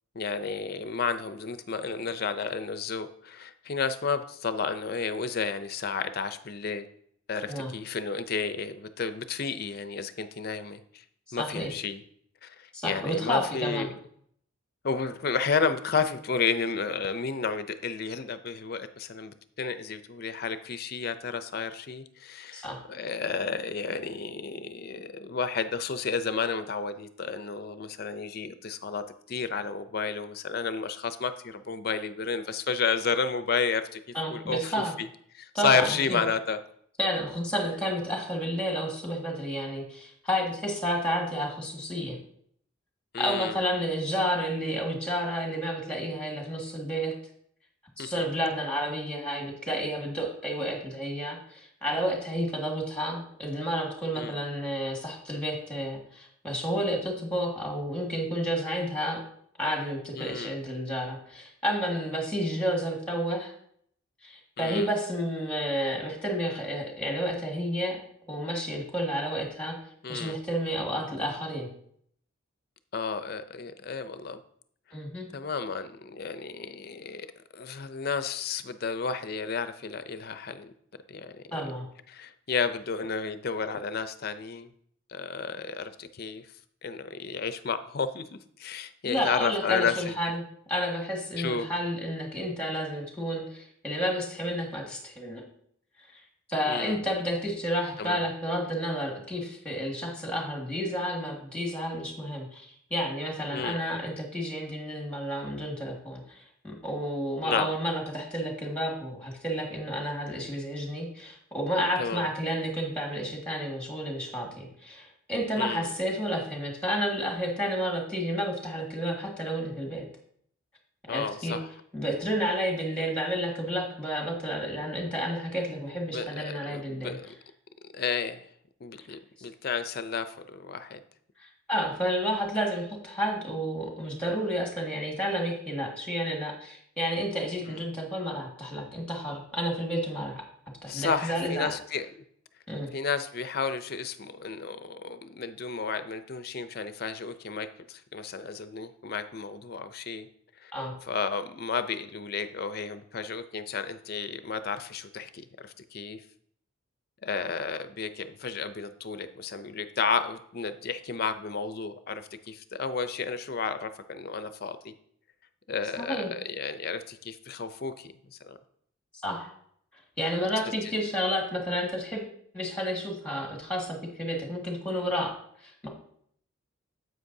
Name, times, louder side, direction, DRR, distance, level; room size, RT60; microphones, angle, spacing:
voice 1, 0.1-6.9 7.3-11.0 11.3-12.0 12.4-13.9 14.8-34.0 34.3-35.1 35.3-36.6 43.1-43.6 48.0-48.1 54.1-54.4 60.1-60.5 64.6-64.9 70.0-70.4 72.9-74.4 75.3-77.3 77.5-80.7 81.1-81.4 82.1-84.7 85.1-86.4 86.8-88.2 88.6-90.1 91.4-91.7 96.7-97.0 98.0-98.2 103.5-103.8 107.4-107.7 112.0-112.3 115.6-115.9 121.1-121.7 126.1-127.3 127.9-128.5 128.8-131.0 137.7-137.8 140.9-142.1 142.9-150.3 150.6-150.7 151.0-156.2 157.2-164.9 165.7-168.6 170.8-170.9, left 5 dB, 45° left, 11 dB, 0.5 m, -32 dB
voice 2, 11.3-11.7 12.7-13.9 22.5-22.8 34.1-34.9 35.5-36.2 37.0-42.2 43.2-47.1 48.0-59.2 59.6-63.5 64.2-68.0 68.3-69.8 70.1-71.7 74.9-75.3 81.5-81.9 89.1-90.4 90.7-95.4 96.0-96.1 96.5-120.1 121.1-121.6 121.9-127.2 129.0-129.1 131.4-140.4 140.8-141.7 142.7-142.9 150.7-150.9 166.0-166.3 169.2-169.5 170.2-172.3 172.5-175.3 175.6-175.9, equal, 5° left, 0 dB, 1.7 m, -31 dB
9.9 x 7.9 x 2.7 m, 0.65 s
head